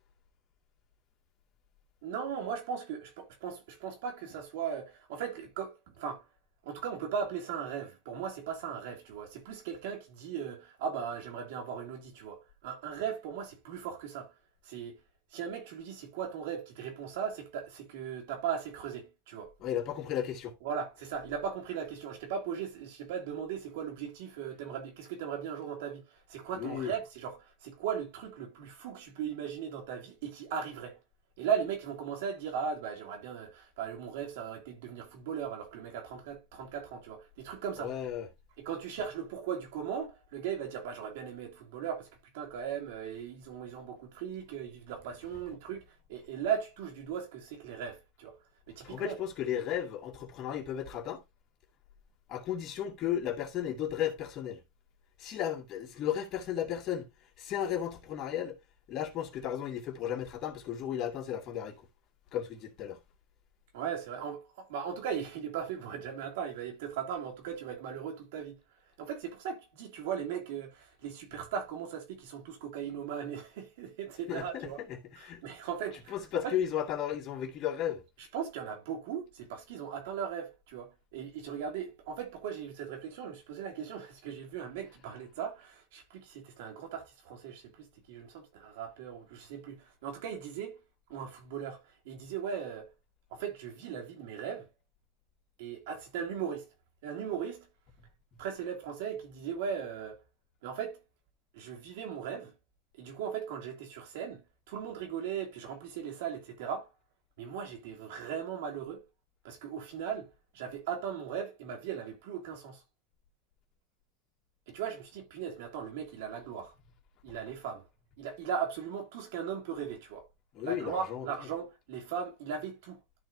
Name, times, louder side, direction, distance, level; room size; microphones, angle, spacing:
voice 1, 2.0-6.2 6.6-14.3 14.6-15.0 15.3-19.5 20.6-31.0 31.4-37.9 38.6-42.1 42.3-48.4 48.7-49.2 63.7-68.6 69.0-74.8 75.2-76.6 78.3-90.8 91.1-92.9 93.3-94.7 95.6-96.7 97.0-97.7 98.4-100.2 100.6-101.0 101.5-102.5 103.0-106.9 107.4-109.0 109.4-112.8 114.7-116.7 117.2-117.8 118.2-120.3 120.6-123.0, right 7 dB, 80° right, 2.8 m, -38 dB
voice 2, 19.6-20.5 26.5-26.9 37.8-38.3 48.8-51.2 52.3-54.6 55.2-57.1 57.4-58.6 58.9-61.8 62.3-63.0 74.3-75.4 76.1-78.0 120.5-121.3, left 10 dB, 40° left, 2.3 m, -34 dB
13.0 x 4.4 x 2.7 m
supercardioid pair, 145°, 0 cm